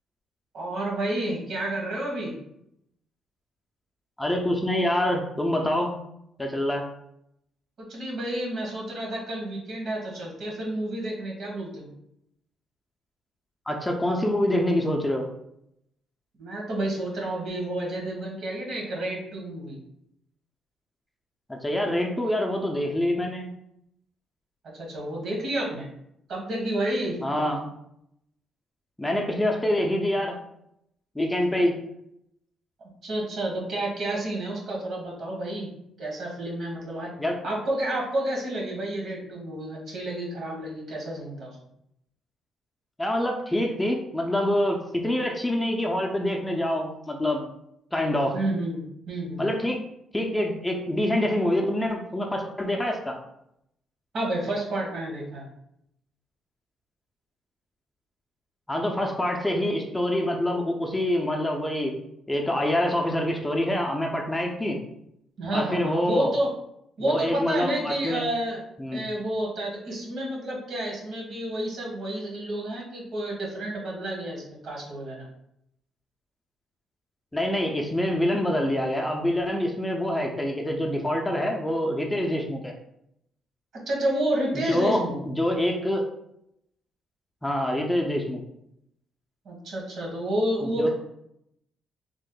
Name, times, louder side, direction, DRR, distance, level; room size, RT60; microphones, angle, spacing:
voice 1, 0.5-2.3 7.8-11.9 16.4-19.8 24.7-25.9 26.3-27.2 33.0-35.7 36.0-37.1 37.4-41.5 48.3-49.5 54.1-55.5 65.4-66.5 67.0-68.6 68.9-75.3 83.9-85.2 89.4-90.9, right 1 dB, 65° right, -2 dB, 1.3 m, -30 dB
voice 2, 4.2-5.9 6.4-6.9 13.7-15.3 21.5-23.5 27.2-27.7 29.0-30.4 31.1-31.8 37.2-37.4 43.0-47.4 47.9-48.3 49.4-49.8 50.1-53.2 58.7-62.0 62.3-64.8 65.5-66.3 67.0-68.2 68.8-69.1 77.3-82.7 84.5-86.1 87.4-88.4 90.6-90.9, left 1 dB, 10° left, 1 dB, 0.5 m, -26 dB
3.5 x 2.0 x 3.7 m, 0.78 s
cardioid pair, 90°, 0 cm